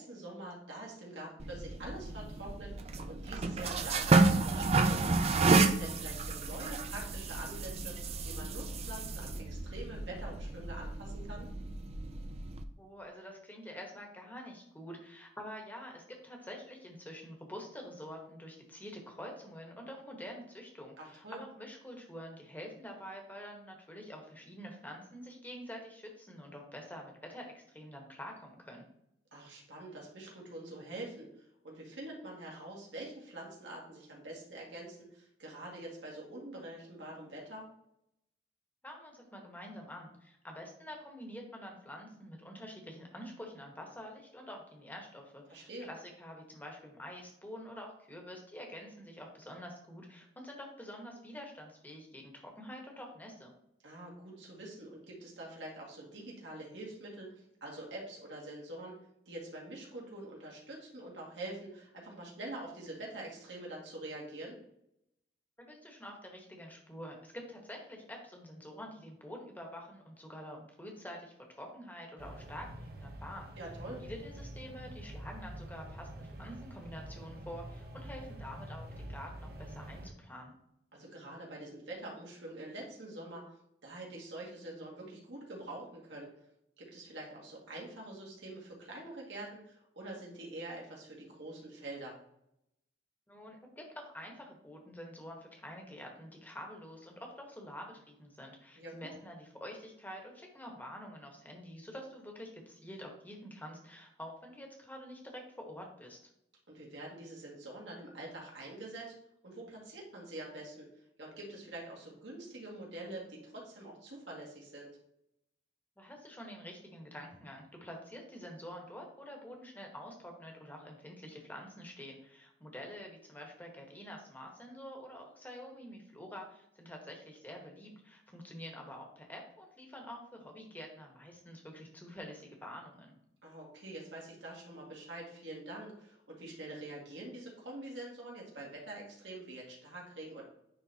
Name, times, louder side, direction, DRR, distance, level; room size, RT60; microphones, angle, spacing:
voice 1, 0.0-8.0 8.2-11.5 21.0-21.4 29.3-37.6 45.5-45.9 53.8-59.0 59.3-64.5 73.6-74.0 80.9-83.6 83.8-86.3 86.8-92.1 98.8-99.1 106.7-109.1 109.4-110.9 111.2-114.9 133.4-140.4, right 1 dB, 85° right, -2 dB, 1.8 m, -45 dB
sound 1, 1.4-12.6, right 3 dB, 35° right, 0.4 m, -31 dB
voice 2, 12.8-28.8 38.8-53.5 65.6-73.5 74.0-80.5 93.3-106.2 116.0-133.2, equal, 10° left, 1 dB, 1.1 m, -47 dB
Industrial Ambience.R, 72.2-80.1, right 1 dB, 55° right, 0.8 m, -46 dB
9.9 x 3.5 x 2.7 m, 0.78 s
head